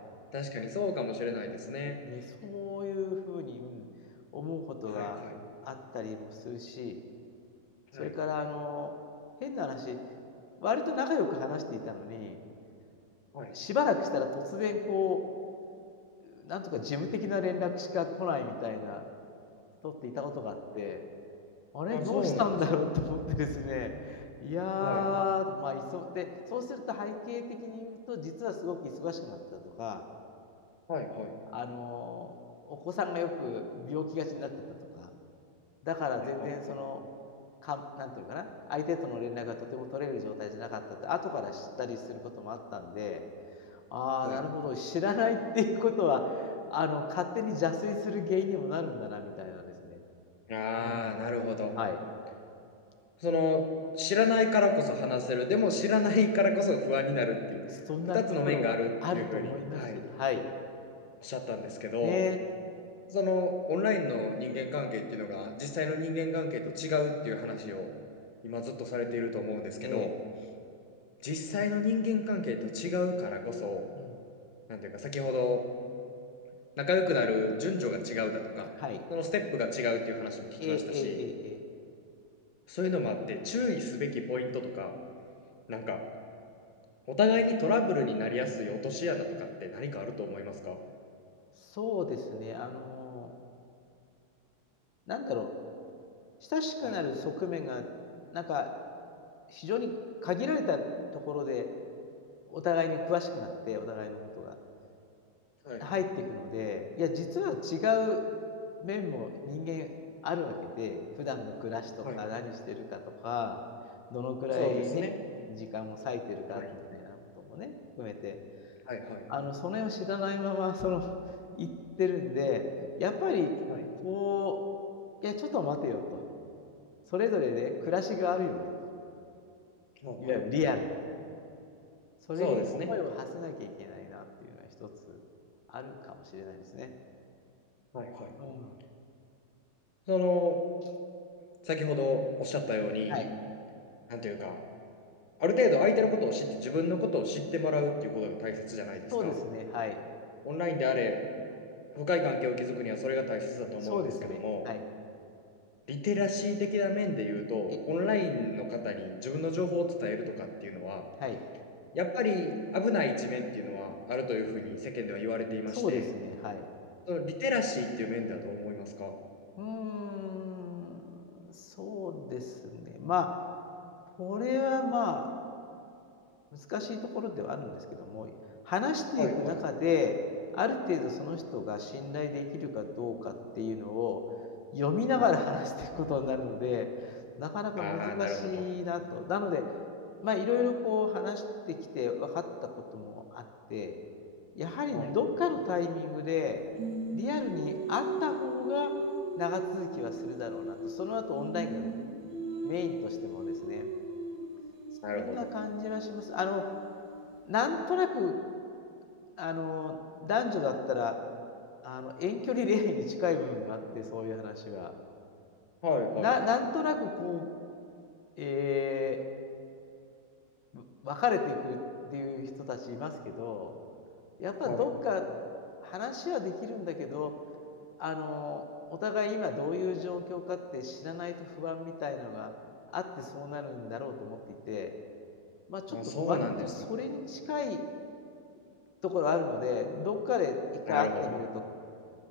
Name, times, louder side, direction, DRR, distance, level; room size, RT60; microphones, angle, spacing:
voice 1, 0.3-2.0 4.9-5.4 7.9-8.1 13.3-13.5 21.9-22.5 24.8-25.0 30.9-31.3 36.1-36.8 44.2-44.4 50.5-51.7 53.2-53.7 54.0-57.6 57.8-60.0 61.2-62.3 63.1-67.9 68.4-70.1 71.2-73.8 74.7-75.6 76.8-78.7 79.1-81.2 82.7-85.0 85.7-86.0 87.1-89.3 89.6-90.8 96.8-96.9 105.6-106.0 112.0-112.2 114.6-115.2 116.5-116.7 118.9-119.2 123.7-123.8 130.0-130.4 132.4-132.9 137.9-138.3 140.1-140.6 141.6-143.2 144.1-144.6 145.4-149.3 150.4-151.2 151.9-154.0 154.3-154.6 155.9-161.1 161.9-166.1 167.1-169.2 179.2-179.5 187.8-188.6 194.9-195.1 205.0-205.5 215.8-216.3 224.6-224.8 235.9-236.6 240.9-241.2, left 4 dB, 40° left, 6 dB, 0.7 m, -31 dB
voice 2, 2.1-3.9 4.3-5.2 5.6-7.0 8.0-8.9 9.4-10.0 10.6-12.4 13.5-15.2 16.2-19.0 19.8-21.0 21.7-30.0 31.5-32.3 32.6-34.5 35.0-35.1 35.8-37.0 37.6-43.2 43.9-50.0 50.8-51.2 51.8-52.0 57.9-58.2 58.4-58.8 59.0-60.5 62.0-62.4 69.8-70.1 74.0-74.1 78.8-79.0 80.6-81.6 91.7-93.3 95.1-95.5 96.5-97.9 98.3-98.7 99.5-99.9 100.2-100.8 101.3-101.7 102.5-104.6 105.8-108.2 108.8-109.9 110.2-113.6 114.1-115.0 115.5-118.4 119.3-121.1 121.6-121.7 122.0-122.6 123.0-124.6 125.2-126.2 127.1-128.7 130.2-131.1 132.3-134.5 134.8-135.2 135.7-136.9 138.4-138.8 143.1-143.3 149.1-150.0 153.8-154.8 161.2-161.4 165.8-166.7 169.6-171.0 171.4-173.3 174.2-175.3 176.5-178.3 178.7-180.2 180.5-184.2 184.7-189.6 190.2-192.4 192.9-193.4 193.7-194.0 194.6-196.6 197.1-198.9 199.4-201.9 202.6-203.9 205.1-206.6 207.5-208.4 209.4-211.1 211.8-214.9 216.2-217.5 218.4-219.2 220.7-221.8 222.0-223.7 224.4-225.2 225.8-227.3 228.0-232.5 232.9-234.4 234.7-234.9 235.7-237.8 239.0-240.6 240.9-241.7, left 6 dB, 80° left, 7 dB, 1.6 m, -33 dB
Singing, 196.8-201.1 201.4-207.4, right 1 dB, 85° right, 2.1 m, -37 dB
15.0 x 11.5 x 6.2 m, 2.6 s
omnidirectional pair, 2.0 m